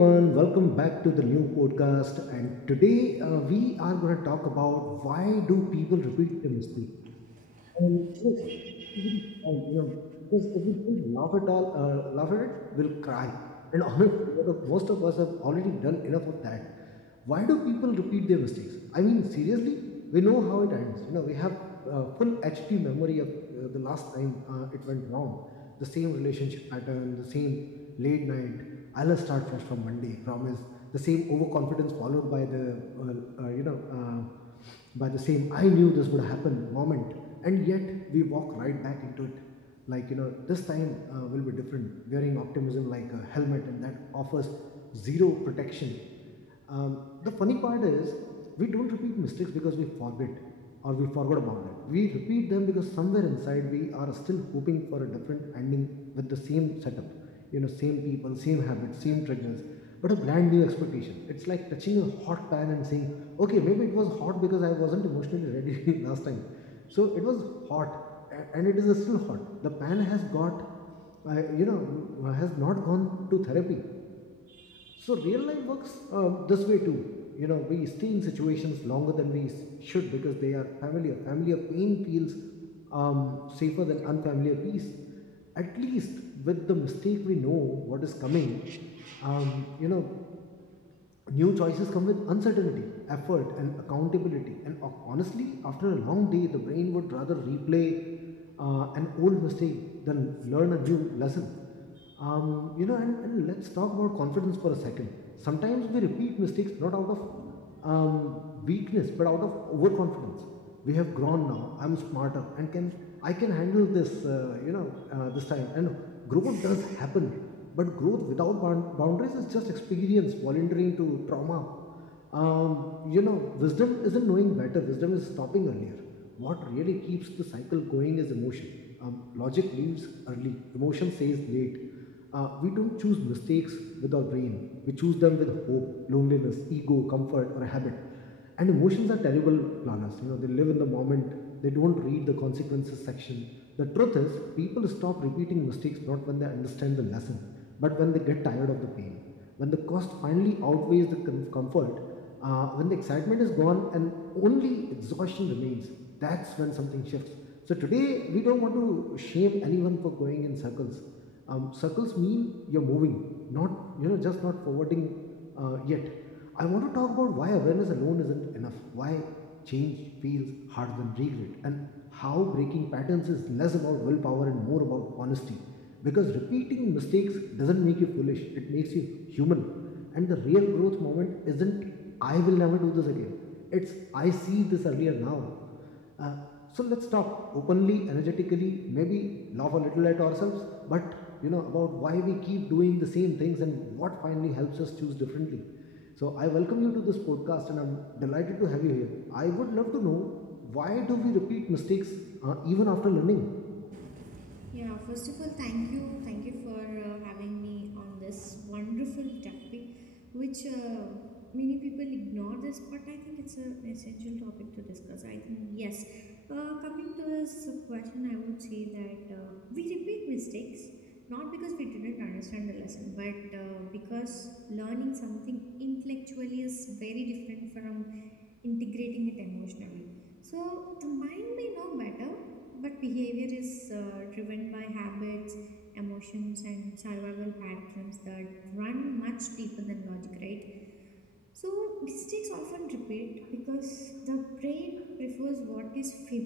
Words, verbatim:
everyone, welcome back to the new podcast. And today uh, we are going to talk about why do people repeat a mistake. And yes, and, you know, because if we don't laugh at all, uh, laugh at it, we'll cry. And honestly, you know, most of us have already done enough of that. Why do people repeat their mistakes? I mean, seriously, we know how it ends. You know, we have uh, full H D memory of uh, the last time uh, it went wrong. The same relationship pattern, the same late night. I'll start fresh from Monday. Promise. The same overconfidence followed by the uh, uh, you know uh, by the same I knew this would happen moment, and yet we walk right back into it. Like you know, this time uh, will be different. Wearing optimism like a helmet, and that offers zero protection. Um, the funny part is we don't repeat mistakes because we forget or we forgot about them. We repeat them because somewhere inside we are still hoping for a different ending with the same setup. You know, same people, same habits, same triggers, but a brand new expectation. It's like touching a hot pan and saying, okay, maybe it was hot because I wasn't emotionally ready last time. So it was hot a- and it is still hot. The pan has got, uh, you know, has not gone to therapy. So real life works uh, this way too. You know, we stay in situations longer than we s- should because they are familiar. Familiar pain feels um, safer than unfamiliar peace. At least with the mistake, we know what is coming. Um, you know, new choices come with uncertainty, effort, and accountability. And ho- honestly, after a long day, the brain would rather replay uh, an old mistake than learn a new lesson. Um, you know, and, and let's talk about confidence for a second. Sometimes we repeat mistakes not out of um, weakness, but out of overconfidence. We have grown now. I'm smarter and can I can handle this. Uh, you know, uh, this time. And growth does happen, but growth without bound- boundaries is just experience volunteering to trauma. Um, you know, wisdom isn't knowing better. Wisdom is stopping earlier. What really keeps the cycle going is emotion. Um, logic leaves early. Emotion says late. Uh, we don't choose mistakes with our brain. We choose them with hope, loneliness, ego, comfort, or a habit. And emotions are terrible planners. You know, they live in the moment. They don't read the consequences section. The truth is, people stop repeating mistakes not when they understand the lesson, but when they get tired of the pain. When the cost finally outweighs the com- comfort, uh, when the excitement is gone and only exhaustion remains, that's when something shifts. So today, we don't want to shame anyone for going in circles. Um, circles mean you're moving, not you know just not forwarding uh, yet. I want to talk about why awareness alone isn't enough, why change feels harder than regret, and how breaking patterns is less about willpower and more about honesty. Because repeating mistakes doesn't make you foolish, it makes you human. And the real growth moment isn't I will never do this again. It's I see this earlier now. Uh, so let's talk openly, energetically, maybe laugh a little at ourselves, but you know about why we keep doing the same things and what finally helps us choose differently. So I welcome you to this podcast and I'm delighted to have you here. I would love to know why do we repeat mistakes uh, even after learning? Yeah, first of all, thank you. Thank you for uh, having me on this wonderful topic, which uh, many people ignore this, but I think it's an essential topic to discuss. I think, yes. Uh, coming to this question, I would say that uh, we repeat mistakes not because we didn't understand the lesson, but uh, because learning something intellectually is very different from integrating it emotionally. So the mind may know better, but behavior is uh, driven by habits, emotions, and survival patterns that run much deeper than logic, right? So mistakes often repeat because the brain prefers what is familiar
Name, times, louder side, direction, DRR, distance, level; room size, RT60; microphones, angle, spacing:
voice 1, 0.0-6.9 7.7-8.3 8.9-9.9 10.2-13.3 13.7-16.6 17.3-18.7 18.9-19.8 20.1-21.5 21.8-25.4 25.8-27.6 28.0-28.6 28.9-30.6 30.9-34.3 34.6-37.1 37.4-37.8 38.1-39.3 39.9-44.5 44.9-46.0 46.7-48.1 48.6-50.3 50.8-55.9 56.1-56.9 57.5-59.6 60.0-63.1 63.4-66.4 66.9-67.9 68.3-70.5 71.2-73.8 75.0-77.0 77.4-82.3 82.9-84.9 85.6-86.1 86.3-88.6 89.2-90.1 91.3-98.0 98.6-101.5 102.2-105.1 105.4-107.2 107.8-110.3 110.8-112.9 113.2-115.9 116.2-117.3 117.7-121.7 122.3-125.9 126.4-128.7 129.0-131.7 132.3-137.9 138.6-141.3 141.6-143.5 143.8-147.4 147.8-149.2 149.6-151.9 152.4-155.9 156.2-157.2 157.7-161.0 161.5-163.2 163.5-165.1 165.6-166.0 166.5-169.3 169.7-171.8 172.1-175.6 176.0-179.7 180.1-181.8 182.2-183.3 183.7-185.5 186.2-186.4 186.7-189.3 189.5-191.0 191.4-195.6 196.2-200.3 200.6-202.2 202.4-203.4, left 4 dB, 50° left, 6 dB, 0.3 m, -28 dB
voice 2, 7.3-7.8 8.1-9.3 66.9-67.0 69.9-70.0 74.5-75.1 88.3-89.6 102.0-102.1 107.3-107.5 115.3-115.5 159.2-159.3 203.9-209.8 210.3-211.2 211.5-220.7 221.3-228.1 228.6-230.0 230.5-232.4 232.7-235.4 235.9-240.6 241.6-246.4, right 1 dB, 35° right, 4 dB, 0.7 m, -38 dB
8.9 x 7.6 x 5.0 m, 2.1 s
head